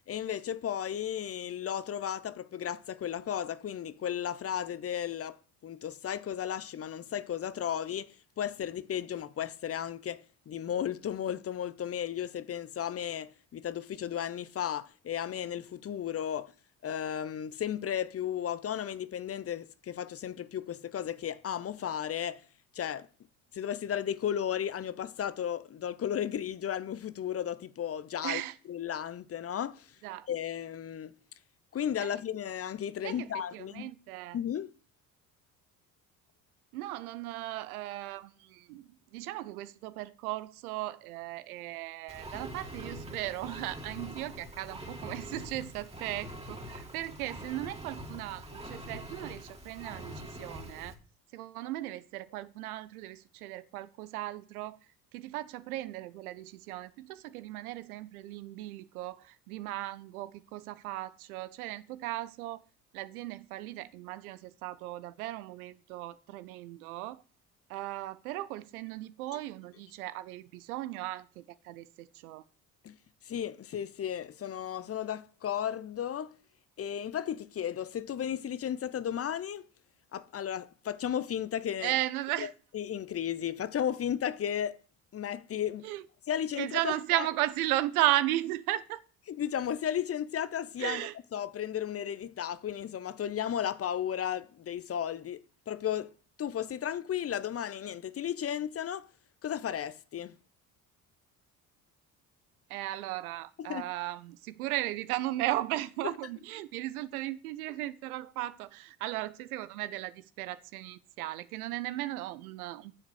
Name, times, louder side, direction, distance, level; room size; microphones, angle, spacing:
voice 1, 0.1-5.4 5.6-16.5 16.8-22.4 22.7-23.1 23.5-28.4 28.7-29.9 30.3-31.1 31.7-33.9 34.3-34.7 72.8-72.9 73.3-76.3 76.8-79.7 80.1-81.9 82.4-84.8 85.1-85.9 86.3-87.3 89.3-91.0 91.3-96.1 96.4-99.1 99.4-100.4 103.6-103.8, left 9 dB, 35° left, 0.7 m, -34 dB
voice 2, 28.2-28.6 30.0-30.3 32.0-32.1 33.0-34.4 36.7-50.9 51.3-54.8 55.1-62.6 62.9-67.2 67.7-72.4 81.8-82.5 85.8-86.0 86.6-89.0 90.8-91.1 102.7-112.9, right 15 dB, 75° right, 0.8 m, -36 dB
Engine, 42.1-50.9, equal, 15° right, 2.5 m, -44 dB
9.6 x 7.3 x 6.4 m
hypercardioid pair, 55°, 44 cm